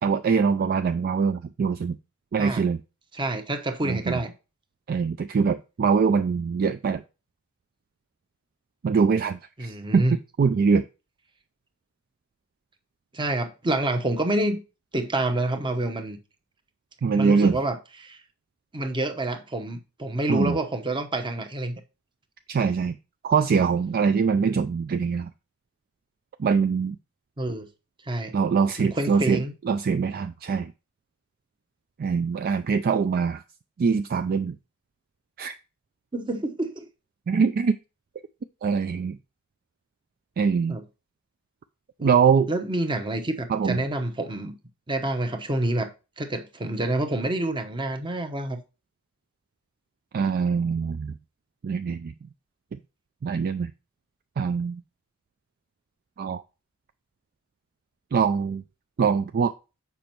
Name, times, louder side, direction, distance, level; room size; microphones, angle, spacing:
voice 1, 0.0-2.0 2.3-2.8 3.8-4.2 4.9-7.0 8.8-10.0 10.4-10.8 17.0-17.6 20.3-20.6 22.5-23.0 23.2-25.3 26.4-27.0 28.3-30.7 32.0-33.4 33.8-34.6 35.4-35.5 37.3-37.7 38.6-39.2 40.4-40.8 42.0-42.5 43.5-43.8 50.1-51.1 51.6-52.1 52.7-52.8 53.2-53.7 54.4-54.8 56.2-56.4 58.1-58.6 59.0-59.5, right 5 dB, 45° right, 0.3 m, -23 dB
voice 2, 3.1-4.3 9.6-10.2 13.1-14.6 14.9-16.2 17.1-18.2 18.7-21.8 24.4-24.6 27.4-27.7 28.0-28.3 28.8-29.5 36.1-36.9 40.7-40.8 42.0-42.2 42.5-44.6 44.9-45.9 46.2-48.6, right 1 dB, 20° right, 0.9 m, -28 dB
7.0 x 5.2 x 4.4 m
head